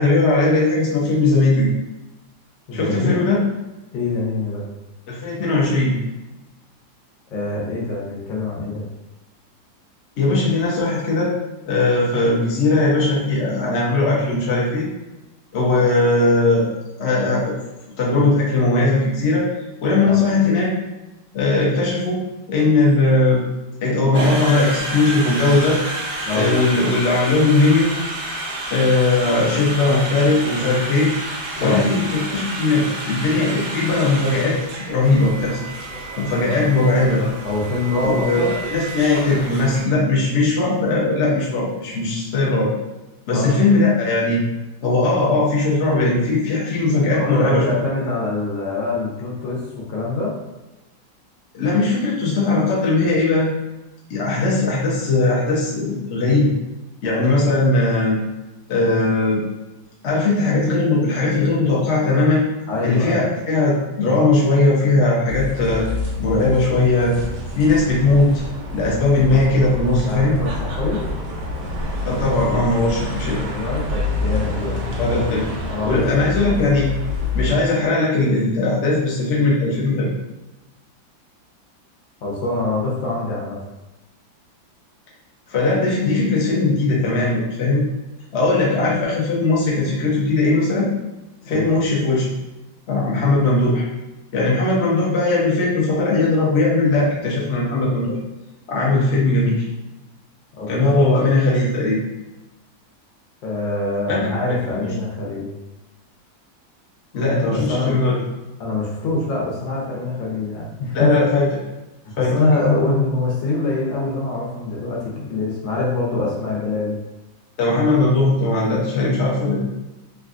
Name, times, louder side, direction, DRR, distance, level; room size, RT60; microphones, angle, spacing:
voice 1, 0.0-1.7 2.7-3.4 5.1-6.0 10.2-11.3 11.6-14.9 15.5-16.7 17.0-17.6 18.0-19.4 19.8-20.7 21.3-22.2 22.5-23.4 23.8-25.8 26.3-27.9 28.7-31.1 31.6-34.6 34.9-35.7 36.2-37.2 38.0-38.4 38.7-42.7 43.3-44.4 44.8-47.6 51.5-53.5 54.1-56.5 57.0-58.2 58.7-59.4 60.0-62.4 62.8-65.8 66.2-67.2 67.5-68.4 68.7-70.3 72.0-73.4 75.0-75.4 75.8-76.9 77.3-80.1 85.5-87.8 88.3-90.9 91.5-92.3 92.9-93.8 94.3-98.2 98.7-99.7 100.7-102.0 104.1-104.3 104.8-104.9 107.1-108.2 110.9-111.5 112.2-112.3 117.6-119.6, left 2 dB, 55° left, -5 dB, 0.8 m, -18 dB
voice 2, 2.7-3.2 3.9-4.6 7.3-8.9 15.8-15.9 20.0-20.2 26.2-26.5 31.6-31.8 37.4-38.5 43.3-43.5 47.1-50.3 62.7-63.2 70.0-71.0 73.4-74.7 75.7-76.7 82.2-83.6 91.4-91.7 100.6-101.0 103.4-105.5 107.5-108.0 108.6-111.1 112.2-116.9, left 3 dB, 75° left, -3 dB, 1.5 m, -24 dB
Conversation, 24.1-39.8, right 2 dB, 85° right, 1.5 m, -30 dB
sound 1, 65.3-77.5, left 2 dB, 70° right, 1.2 m, -27 dB
3.7 x 2.3 x 2.5 m, 1.0 s
omnidirectional pair, 2.1 m